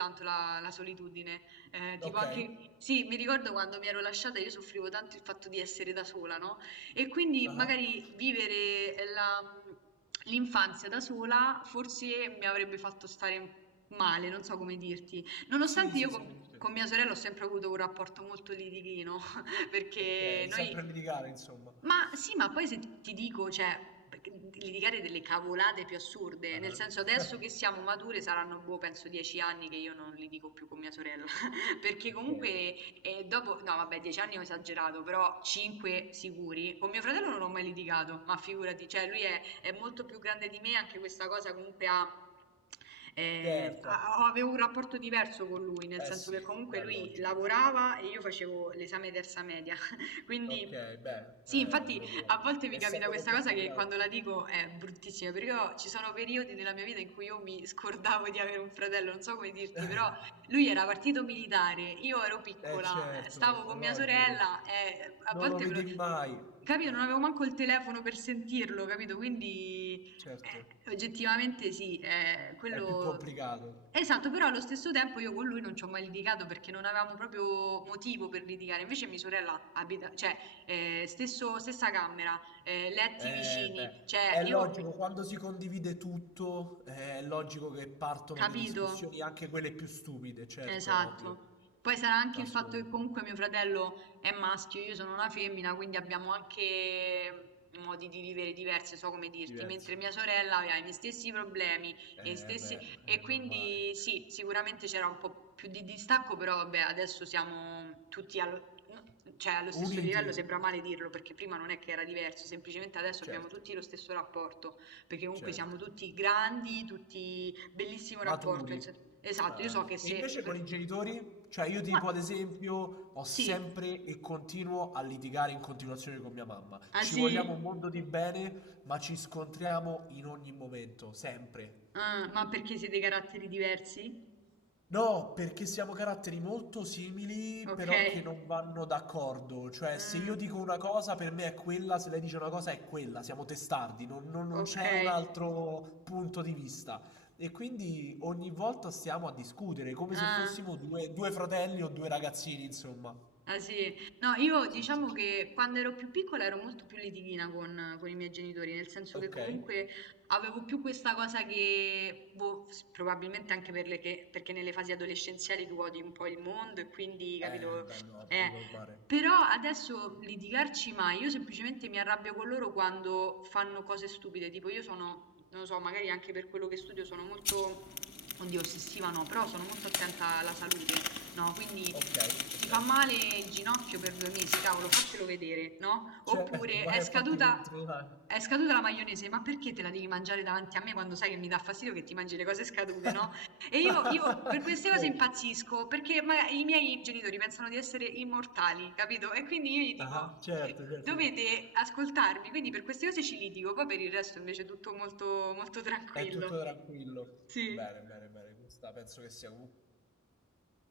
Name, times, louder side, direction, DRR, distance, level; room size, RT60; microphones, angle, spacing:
voice 1, 0.0-2.5 2.8-9.8 10.1-13.5 13.9-16.3 16.6-20.7 21.8-23.8 24.1-42.1 42.8-50.7 51.5-65.8 66.7-73.2 73.9-84.7 88.4-89.0 90.7-91.4 91.8-108.6 108.9-118.6 119.2-120.5 121.9-122.0 123.3-123.6 126.9-127.5 131.9-134.2 137.7-138.2 139.9-140.3 144.5-145.2 150.1-150.6 153.5-168.0 168.3-168.8 169.1-175.2 175.5-177.8 178.4-187.6 188.3-200.3 200.6-200.7 201.0-206.5 207.5-207.8, right 7 dB, 50° right, 12 dB, 0.5 m, -35 dB
voice 2, 2.0-2.4 7.5-7.7 15.7-16.0 16.3-16.4 20.2-21.7 26.5-26.8 27.2-27.3 32.3-32.5 43.4-43.9 46.0-47.4 50.5-52.3 52.7-53.3 53.6-53.8 59.7-60.0 62.6-64.4 65.3-66.5 66.9-67.0 70.2-70.7 72.7-73.8 83.2-83.9 84.3-91.3 92.4-92.8 99.5-99.9 102.2-103.8 109.7-110.3 113.2-113.4 115.3-115.6 118.2-118.8 119.5-119.8 120.0-131.7 134.9-153.2 159.1-159.6 167.4-168.9 181.9-182.8 186.3-186.5 186.8-188.1 193.0-193.4 193.8-195.1 200.0-201.3 206.1-207.3 207.7-209.7, left 2 dB, 15° left, 11 dB, 0.8 m, -39 dB
sound 1, 177.4-185.0, left 4 dB, 45° left, 1.6 m, -37 dB
19.5 x 17.0 x 9.8 m, 1.5 s
head